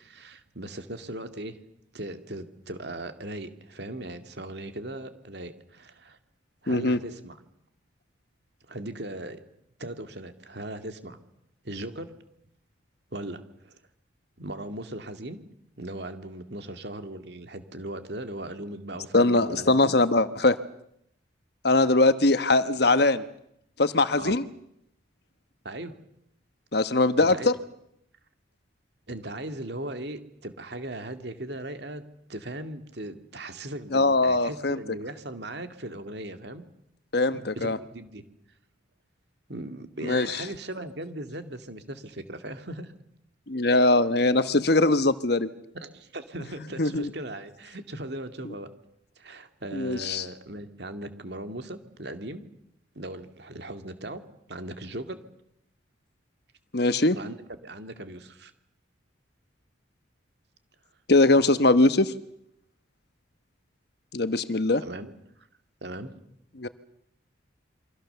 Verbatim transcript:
بس في نفس الوقت ايه ت... ت... تبقى رايق، فاهم؟ يعني تسمع اغنيه كده رايق. هل مهم. هتسمع؟ هديك آه، تلات اوبشنات. هل هتسمع الجوكر، ولا مروان موسى الحزين اللي هو ألبوم اتناشر شهر والحته الوقت ده اللي هو ألومك بقى وفاكر استنى استنى والأغاني. عشان ابقى فاهم. انا دلوقتي ح... زعلان فاسمع اه حزين ايوه. عشان ابقى انت متضايق عايز اكتر. انت عايز اللي هو ايه تبقى حاجه هاديه كده رايقه، تفهم ت- تحسسك بال... يعني اه تحس باللي فهمتك. بيحصل معاك في الاغنيه، فاهم؟ فهمتك بتبقى اه. دي بدي م- يعني ماشي. حاجه شبه جد الذات بس مش نفس الفكره، فاهم؟ يا هي نفس الفكرة بالظبط تقريبا. بس مش مشكله يعني، شوفها زي ما تشوفها بقى. ماشي. آه ماشي. عندك مروان موسى القديم ده هو الحزن بتاعه، عندك الجوكر، ماشي. وعندك أبي... عندك ابي يوسف. كده كده مش هسمع بيوسف. ده بسم الله. تمام. تمام.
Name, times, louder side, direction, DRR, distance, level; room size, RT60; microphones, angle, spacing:
voice 1, 0.0-1.6 1.9-6.2 6.6-7.4 8.7-9.4 9.8-11.2 11.6-12.1 13.1-13.8 14.4-15.4 15.8-19.9 24.2-24.4 25.6-25.9 27.3-27.5 29.1-32.0 32.3-36.6 37.3-38.2 39.5-42.9 45.7-48.7 49.2-52.4 52.9-54.2 54.5-55.2 57.1-57.4 57.6-58.5 64.8-65.1 65.4-65.5 65.8-66.1, right 1 dB, 55° right, 8 dB, 2.3 m, -38 dB
voice 2, 6.7-7.0 19.1-20.6 21.6-23.2 23.8-24.4 26.7-27.5 33.9-34.8 37.1-37.8 40.0-40.4 43.5-45.5 46.8-47.1 49.7-50.2 56.7-57.2 61.1-62.1 64.1-64.8 66.6-66.7, left 2 dB, 55° left, 13 dB, 1.1 m, -21 dB
28.5 x 24.5 x 6.9 m, 0.76 s
head